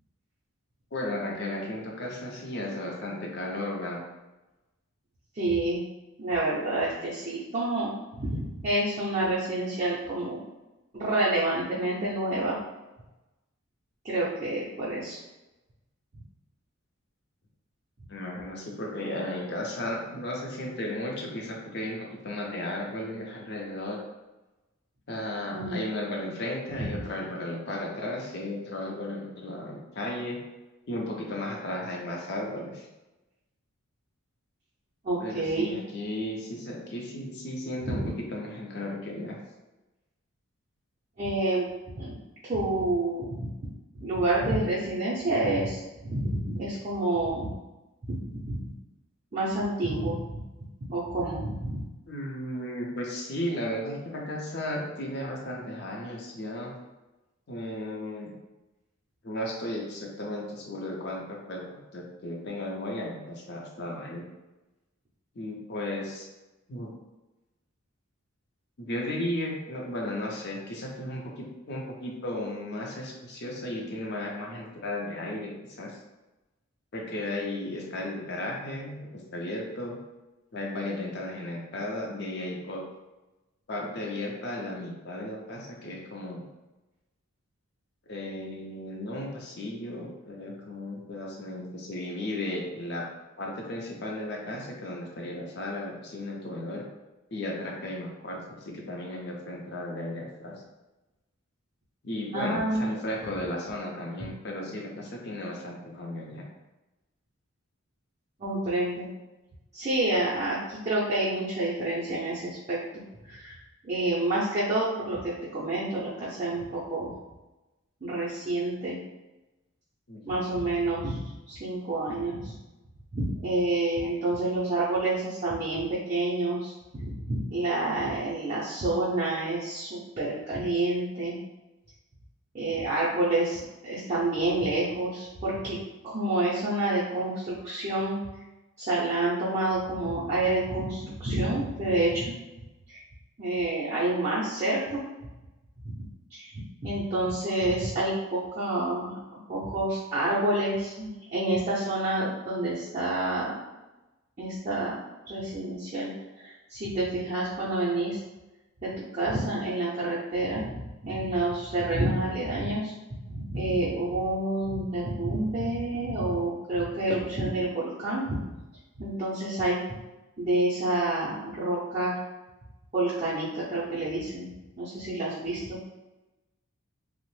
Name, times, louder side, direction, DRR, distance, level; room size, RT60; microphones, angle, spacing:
voice 1, 0.9-4.0 18.1-24.0 25.1-30.4 30.9-32.9 35.2-39.4 52.1-56.7 57.5-58.3 59.2-64.2 65.4-66.3 66.7-66.9 68.8-76.0 76.9-80.0 80.5-82.8 83.7-86.4 88.1-93.1 93.4-96.8 97.3-100.6 102.0-106.5 120.1-120.4, left 1 dB, 50° left, -1 dB, 0.5 m, -35 dB
voice 2, 5.3-5.8 6.2-10.4 10.9-12.6 14.0-15.2 25.5-25.8 26.9-27.0 35.0-35.7 37.9-38.0 41.2-41.7 42.0-42.1 42.5-43.5 43.9-47.5 48.1-48.7 49.3-50.4 50.9-51.8 102.3-103.0 108.4-109.1 109.7-113.6 113.8-117.2 118.0-119.0 120.3-122.5 123.1-126.7 127.0-131.4 132.5-135.8 136.0-138.2 138.8-142.3 142.9-143.0 143.4-145.0 146.0-146.1 146.3-146.5 146.8-149.1 149.5-153.5 154.4-155.0 155.3-158.2 158.8-162.9 163.3-168.4 169.0-169.8 170.4-172.2 172.9-175.8, right 2 dB, 35° right, -8 dB, 0.5 m, -28 dB
2.9 x 2.0 x 3.1 m, 1.0 s
head